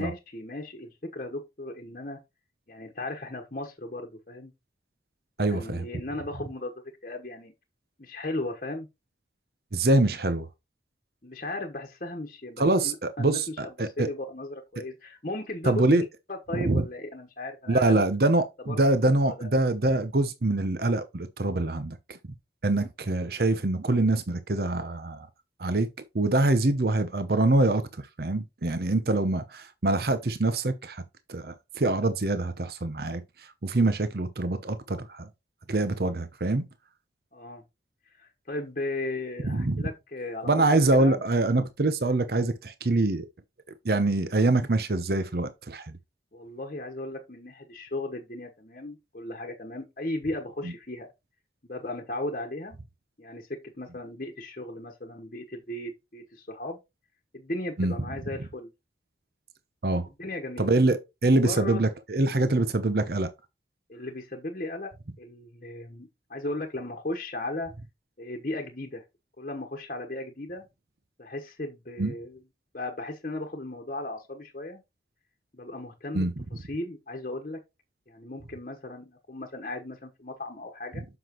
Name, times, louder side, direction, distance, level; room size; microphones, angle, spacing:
voice 1, 0.0-2.2 2.7-4.5 5.4-6.7 7.0-7.5 8.0-8.9 11.2-16.0 16.3-18.0 18.7-19.5 37.3-37.6 38.1-40.6 40.9-41.2 46.3-51.1 51.6-52.8 53.2-56.8 57.3-58.7 60.2-60.7 61.3-61.9 63.9-64.9 65.2-67.7 68.2-69.0 69.4-70.6 71.2-72.4 72.7-74.8 75.5-77.6 78.1-81.0, left 1 dB, 45° left, 1.2 m, -36 dB
voice 2, 5.4-5.9 9.7-10.5 12.6-14.1 15.6-16.0 16.5-16.9 17.7-22.2 22.6-25.3 25.6-25.9 26.1-31.0 31.3-35.3 35.7-36.7 39.4-39.9 40.4-43.3 43.8-46.0 50.6-50.7 57.8-57.9 59.8-60.1 60.6-63.3 72.0-72.1 76.1-76.3, right 2 dB, 60° right, 0.8 m, -25 dB
7.2 x 5.9 x 3.0 m
head